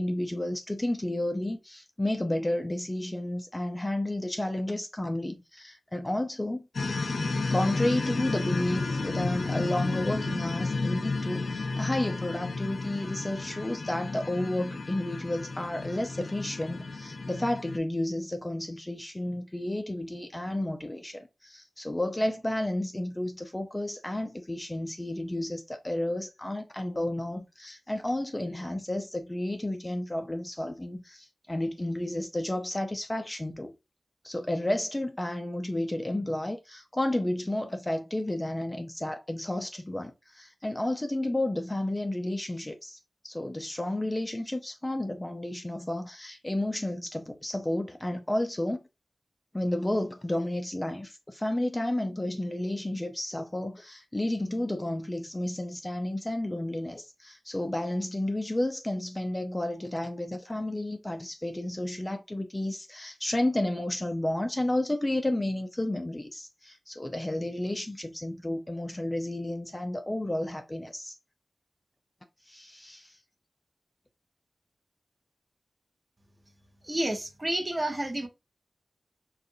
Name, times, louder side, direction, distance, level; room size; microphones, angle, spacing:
voice 1, 0.0-6.7 7.4-33.7 34.2-43.0 43.2-48.8 49.5-71.1 72.5-73.2, left 1 dB, 20° left, 0.5 m, -31 dB
sound 1, 6.7-17.8, left 3 dB, 75° left, 0.5 m, -32 dB
voice 2, 76.8-78.3, right 1 dB, 25° right, 0.8 m, -30 dB
4.0 x 2.4 x 2.7 m
wide cardioid pair, 75°, 0 cm